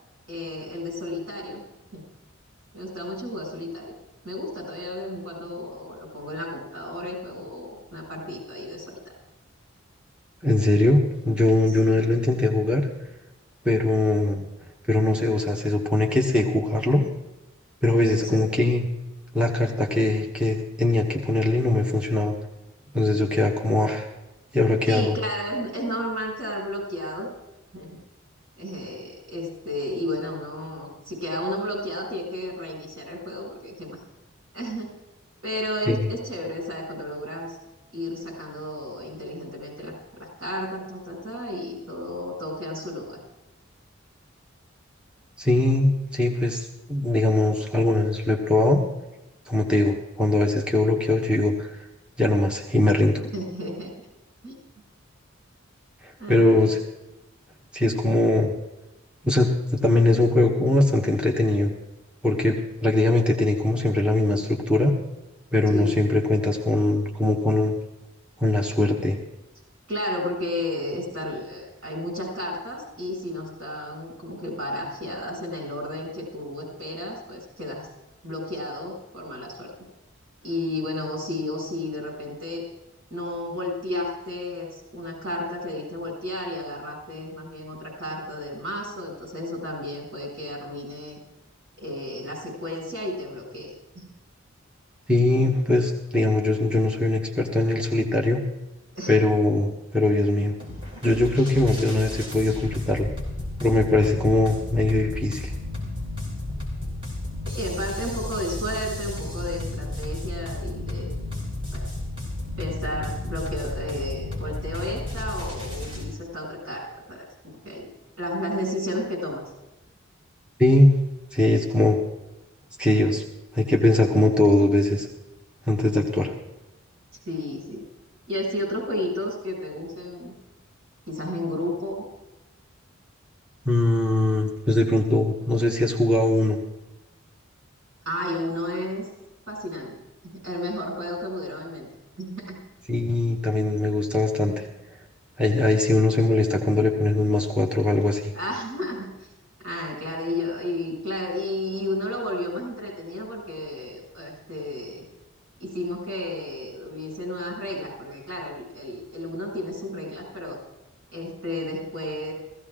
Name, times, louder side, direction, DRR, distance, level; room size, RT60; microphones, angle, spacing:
voice 1, 0.3-1.6 1.9-2.0 2.7-3.9 4.2-9.0 11.7-12.0 18.1-18.4 24.9-27.3 27.7-28.0 28.6-34.0 34.5-34.9 35.4-37.6 37.9-43.2 53.3-53.9 54.4-54.6 56.2-56.7 65.7-65.9 69.9-77.9 78.2-79.9 80.4-82.6 83.1-91.2 91.8-94.1 98.9-99.1 107.6-111.2 111.7-111.9 112.6-117.2 117.6-117.9 118.2-119.4 127.2-127.8 128.3-130.3 131.1-132.0 138.0-139.1 139.5-139.9 140.2-141.9 142.2-142.6 142.9-143.0 144.5-144.6 148.3-149.3 149.6-155.1 155.6-160.6 161.1-162.3, left 1 dB, 80° right, 0 dB, 6.5 m, -32 dB
voice 2, 10.4-12.8 13.6-14.4 14.9-17.0 17.8-18.8 19.3-22.3 22.9-24.1 24.5-25.2 35.9-36.1 45.4-48.8 49.5-51.7 52.2-53.2 56.0-56.8 57.7-58.5 59.2-61.7 62.2-64.9 65.5-67.7 68.4-69.2 95.1-98.4 99.1-100.5 101.0-103.1 103.6-105.5 120.6-120.9 121.3-122.0 122.8-123.2 123.5-125.1 125.7-126.3 133.6-136.6 142.9-144.5 145.4-148.3, left 2 dB, 5° right, 0 dB, 1.2 m, -21 dB
sound 1, 100.6-116.1, left 1 dB, 25° right, 4.0 m, -33 dB
15.5 x 15.5 x 3.7 m, 0.99 s
head